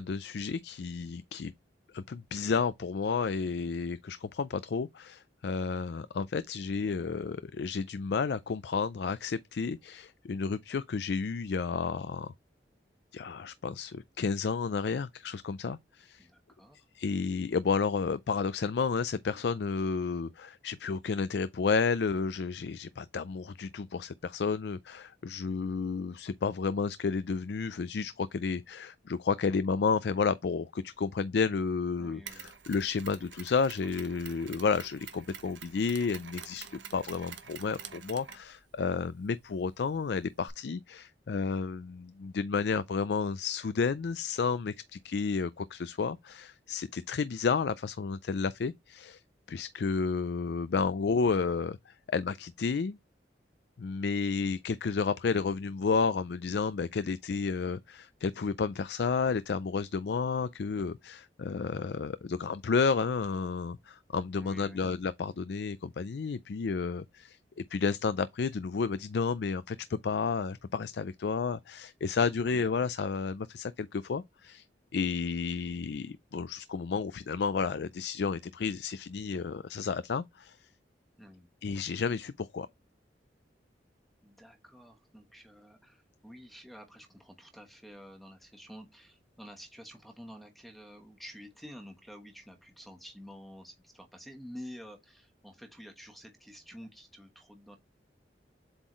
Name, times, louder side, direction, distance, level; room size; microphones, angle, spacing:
voice 1, 0.0-1.5 1.9-12.3 13.1-16.3 16.9-49.2 49.5-53.0 53.8-67.4 67.7-74.7 74.9-80.6 81.6-82.7, left 5 dB, 65° left, 0.4 m, -31 dB
voice 2, 16.2-16.8 32.0-32.5 64.4-64.9 81.2-81.5 84.2-97.8, equal, ahead, 1.1 m, -49 dB
Mechanisms, 32.3-40.5, right 8 dB, 85° right, 1.2 m, -48 dB
7.8 x 3.9 x 3.0 m
head